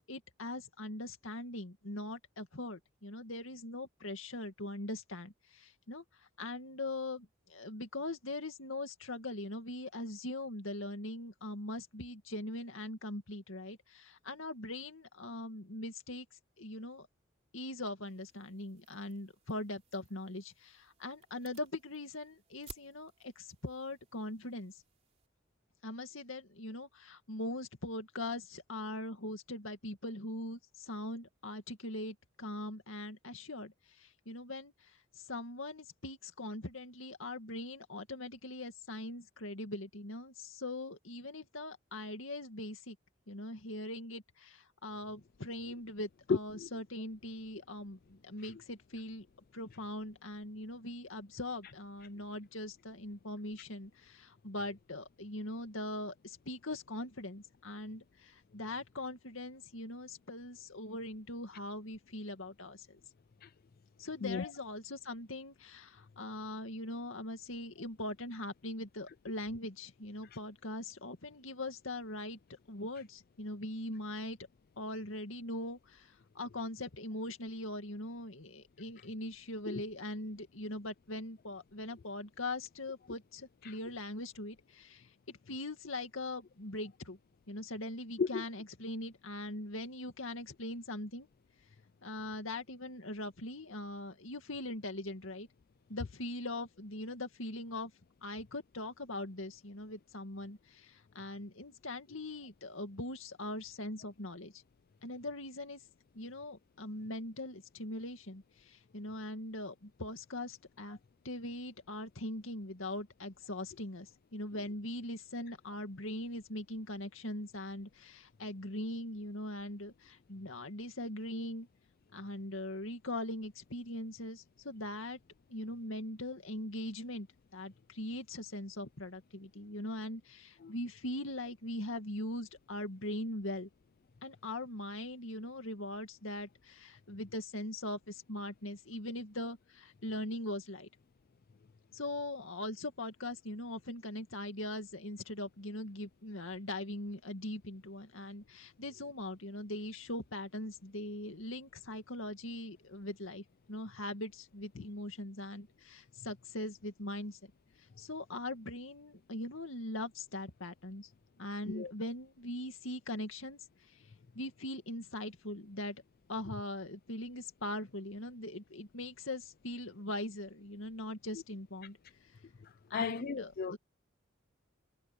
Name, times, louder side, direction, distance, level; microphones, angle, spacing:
voice 1, 0.0-6.0 6.4-16.3 16.6-17.1 17.5-24.7 25.8-34.9 35.3-43.0 43.3-49.3 49.5-63.0 64.0-72.4 72.7-74.4 74.8-87.2 87.5-91.3 92.0-95.5 95.9-97.9 98.2-104.6 105.0-105.8 106.1-111.0 111.2-121.7 122.1-125.2 125.5-127.3 127.5-133.7 134.2-140.9 141.9-157.4 158.0-161.1 161.4-163.6 164.3-166.0 166.3-172.0 172.9-173.8, left 1 dB, 80° left, 2.2 m, -41 dB
sound 1, 18.1-25.3, right 5 dB, 35° right, 3.4 m, -59 dB
voice 2, 172.9-173.8, left 5 dB, 50° left, 0.4 m, -34 dB
head